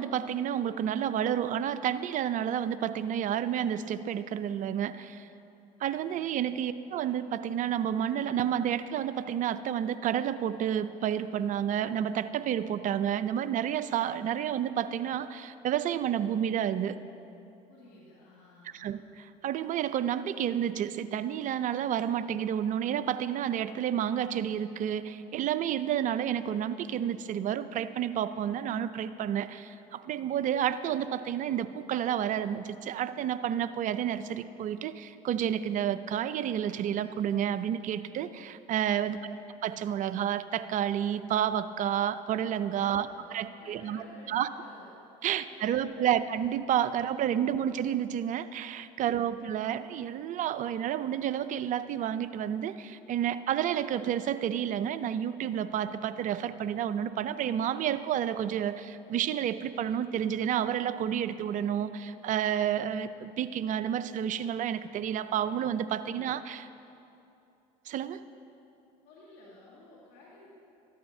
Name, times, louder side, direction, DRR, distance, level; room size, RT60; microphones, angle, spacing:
voice 1, 0.0-5.3 5.8-17.0 18.7-39.3 39.6-43.1 43.3-44.0 44.3-44.5 45.2-66.7 67.9-68.2, right 9 dB, 45° right, 13 dB, 0.5 m, -30 dB
voice 2, 6.0-6.7 17.7-19.0 39.0-39.4 42.8-46.2 49.0-49.3 66.1-66.3 69.0-70.6, left 2 dB, 65° left, -5 dB, 2.0 m, -54 dB
13.5 x 11.0 x 2.7 m, 2.7 s
hypercardioid pair, 80°, 19 cm